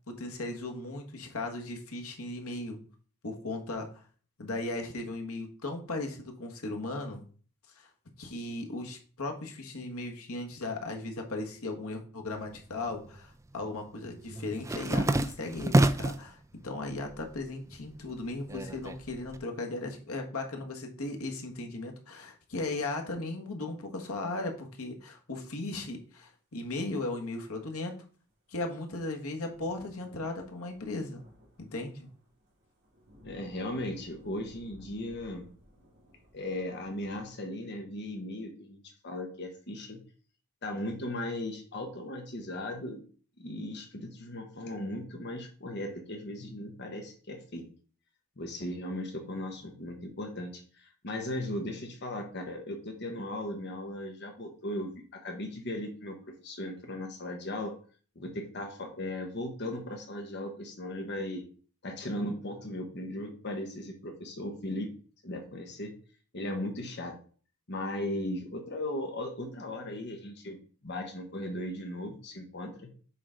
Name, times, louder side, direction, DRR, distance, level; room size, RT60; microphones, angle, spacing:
voice 1, 0.1-2.8 3.2-4.0 4.4-7.2 8.2-16.4 16.6-27.9 28.5-31.2 31.6-32.1, left 2 dB, 85° left, 3 dB, 1.5 m, -37 dB
sound 1, 12.4-13.2 13.5-16.3 16.7-17.4 17.7-19.4, right 1 dB, 15° right, 0.3 m, -28 dB
sound 2, 28.3-37.3, equal, 55° right, 2.3 m, -58 dB
voice 2, 33.2-35.4 36.3-40.0 40.6-43.0 43.4-47.6 48.4-56.2 56.4-57.7 58.1-61.4 61.8-64.9 65.2-65.9 66.3-67.2 67.7-70.6 70.8-72.9, left 1 dB, 50° left, 3 dB, 1.1 m, -37 dB
6.8 x 3.8 x 5.1 m, 0.42 s
head